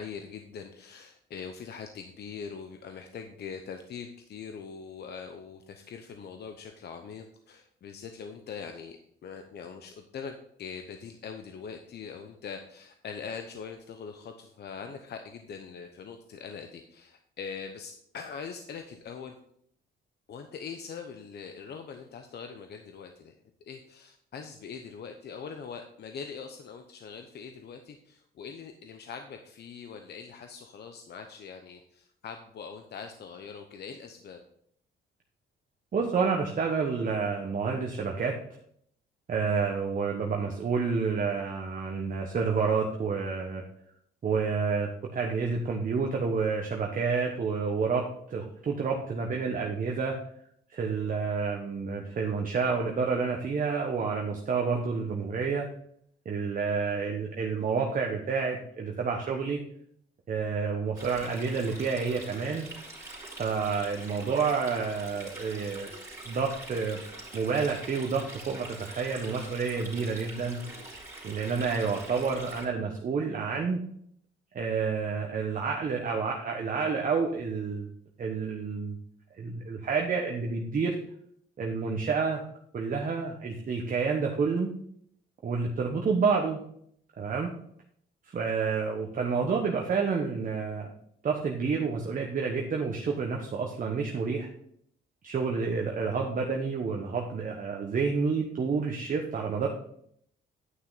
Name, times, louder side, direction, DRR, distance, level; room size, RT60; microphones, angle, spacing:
voice 1, 0.0-19.3 20.3-23.3 23.7-34.4 70.7-70.9, left 6 dB, 55° left, 6 dB, 0.8 m, -42 dB
voice 2, 35.9-38.3 39.3-43.6 44.2-50.2 50.7-55.7 56.2-59.6 60.3-62.7 63.4-65.9 66.3-67.0 67.3-70.6 71.2-73.8 74.5-77.9 78.2-79.0 79.4-81.0 81.6-82.4 82.7-84.7 85.4-86.6 87.2-87.5 88.3-90.9 91.2-94.5 95.2-99.7, right 5 dB, 45° right, 1 dB, 1.1 m, -29 dB
Stream, 61.0-72.6, right 2 dB, 15° right, 3.4 m, -44 dB
9.6 x 5.7 x 4.0 m, 0.69 s
cardioid pair, 90°, 20 cm